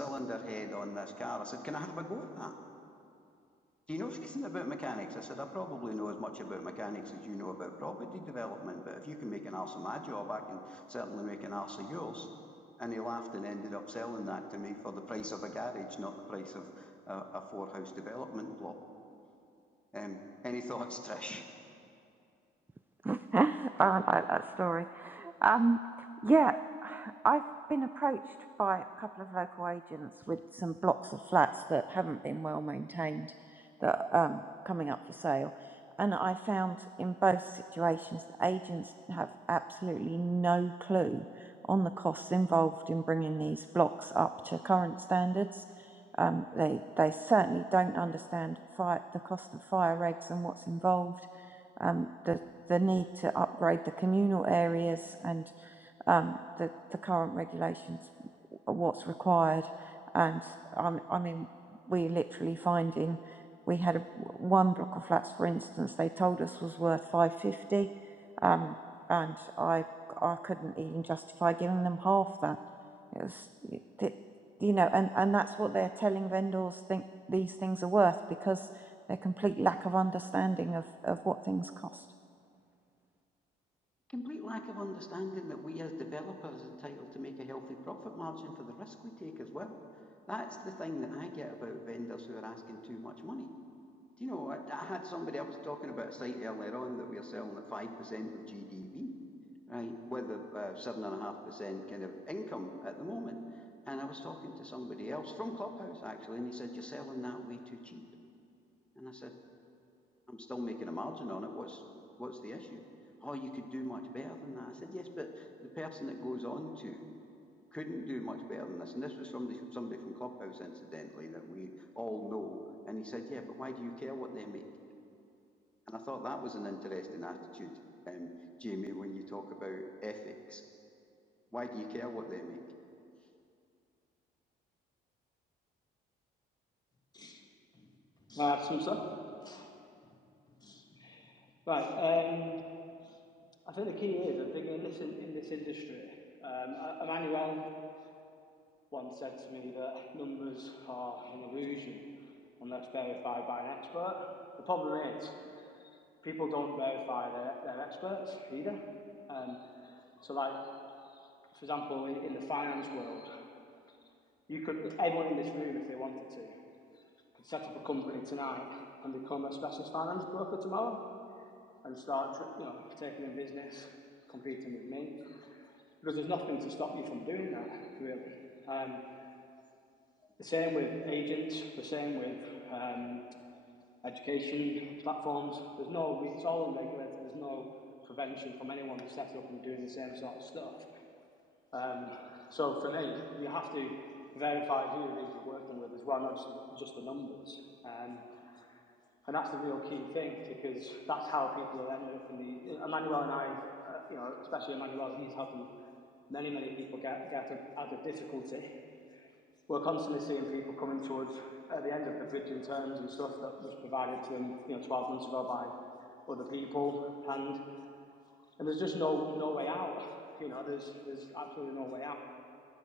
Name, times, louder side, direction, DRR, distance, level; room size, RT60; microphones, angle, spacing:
voice 1, 0.0-2.5 3.9-12.3 12.8-18.7 19.9-21.4 84.1-89.8 90.3-93.5 94.2-99.1 99.7-108.0 108.9-109.3 110.3-111.8 112.2-112.8 113.2-117.1 117.7-124.6 125.9-127.7 128.1-128.3 128.6-130.6 131.5-132.6, left 1 dB, 5° left, 4 dB, 1.5 m, -41 dB
voice 2, 23.0-26.5 26.8-27.4 27.7-52.4 52.7-58.1 58.7-61.5 61.9-63.4 63.7-67.9 68.4-68.8 69.1-69.8 70.2-72.6 73.2-74.1 74.6-77.0 77.3-82.1, right 3 dB, 10° right, 12 dB, 0.3 m, -31 dB
voice 3, 137.1-137.5 137.8-137.9 138.3-139.1 139.5-139.7 140.1-140.2 140.6-141.3 141.7-142.6 143.0-143.1 143.7-147.7 148.9-152.0 152.6-154.3 154.7-155.3 156.2-158.9 159.3-160.7 161.5-163.4 164.5-166.6 167.3-171.0 171.8-173.9 174.3-175.7 176.0-178.4 178.7-179.3 180.4-183.2 184.0-187.6 188.0-190.8 191.7-193.9 194.4-198.8 199.2-205.7 206.3-208.8 209.1-209.3 209.7-215.7 216.3-217.6 218.6-222.1, left 2 dB, 20° left, 4 dB, 1.6 m, -38 dB
14.0 x 10.5 x 6.4 m, 2.5 s
supercardioid pair, 80°, 19 cm